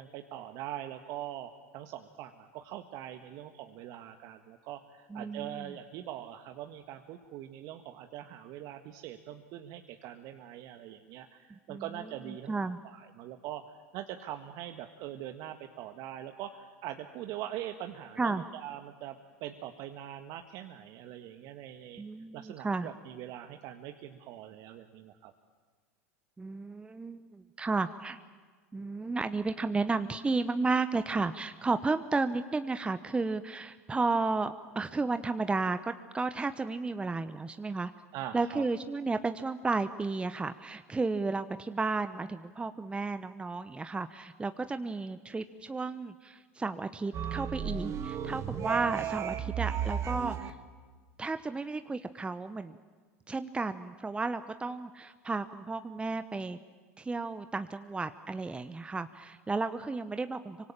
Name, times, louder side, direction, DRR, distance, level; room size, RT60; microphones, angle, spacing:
voice 1, 0.0-12.5 12.8-22.0 22.3-25.3 38.1-38.6, right 12 dB, 55° right, 7 dB, 1.6 m, -43 dB
voice 2, 5.1-5.7 11.7-11.8 12.5-12.8 18.2-18.4 22.0-22.9 26.4-28.2 28.7-37.9 38.3-50.5 51.2-52.8 53.3-56.6 57.0-60.7, right 3 dB, 15° right, 11 dB, 1.0 m, -33 dB
sound 1, 47.1-50.5, right 8 dB, 35° right, 2.2 m, -34 dB
27.0 x 24.5 x 8.9 m, 1.5 s
hypercardioid pair, 85°, 8 cm